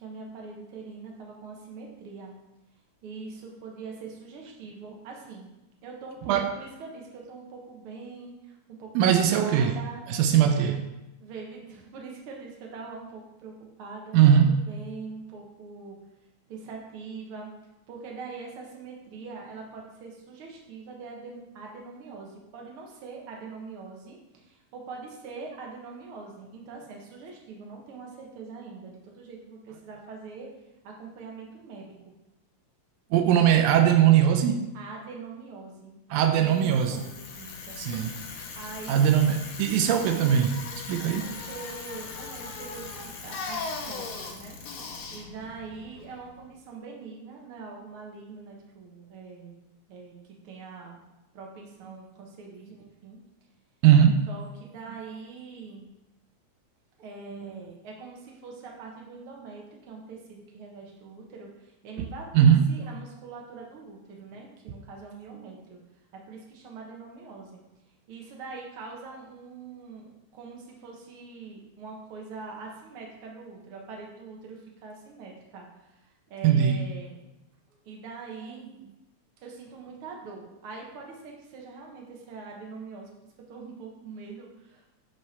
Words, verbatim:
que a minha parede uterina estava com assimetria. E isso podia ser sugestivo. Assim, eu estou um pouco, mas, por isso que eu disse que eu estou um pouco bem, um pouco... Mas isso é o quê? Essa simetria? Veio, por isso que eu disse que eu estava um pouco preocupada, uhum. um pouco bem, um pouco pensativa, porque daí essa assimetria, ela pode ser sugestiva de adenomiose. Pode não ser adenomiose, ou pode ser adenomiose. Então, assim, é sugestivo, não tenho uma certeza ainda. De todo jeito, vou precisar fazer acompanhamento médico. O, o nome é adenomiose? Adenomiose. Adenomiose. Sim. Aí, Adenome... E isso é o que também? Explica aí. E daí é uma condição benigna, não é algo maligno, né? Tipo, é, é, que tem a propensão cancerígena, enfim. Uhum. Então, que daí é, é como se fosse a parte do endométrio, que é um tecido que reveste o útero, ele invadisse uhum. a musculatura do útero, né? Que no caso é o miométrio. É por isso que chama adenomiose. E isso daí causa um, como se fosse uma coisa assimétrica do útero. A parede do útero fica assimétrica. É, e daí eu sinto muita dor. Aí pode ser que seja realmente esse adenomiose, por isso que eu estou um pouco com medo,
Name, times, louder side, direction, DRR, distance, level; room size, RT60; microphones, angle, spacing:
voice 1, 0.0-2.3 3.0-5.5 5.8-9.1 9.4-10.0 11.2-13.5 13.8-14.2 14.5-16.0 16.5-17.5 17.9-30.5 30.8-31.9 34.7-37.8 38.5-39.2 39.7-39.9 41.0-44.6 45.1-49.6 49.9-51.0 51.3-53.2 54.3-55.9 57.0-65.8 66.3-67.6 68.1-75.7 76.3-77.2 77.7-78.7 79.4-83.1 83.5-85.0, right 4 dB, 55° right, -1 dB, 1.9 m, -43 dB
voice 2, 9.0-9.8 10.1-10.9 14.1-14.6 33.1-34.7 36.1-37.0 37.8-38.2 38.9-40.6 40.9-41.3 53.8-54.2 62.3-62.6 76.4-76.8, right 9 dB, 85° right, 7 dB, 2.0 m, -20 dB
Bicycle, 36.4-46.5, left 4 dB, 65° left, 2.1 m, -39 dB
7.7 x 4.6 x 4.2 m, 0.94 s
omnidirectional pair, 3.4 m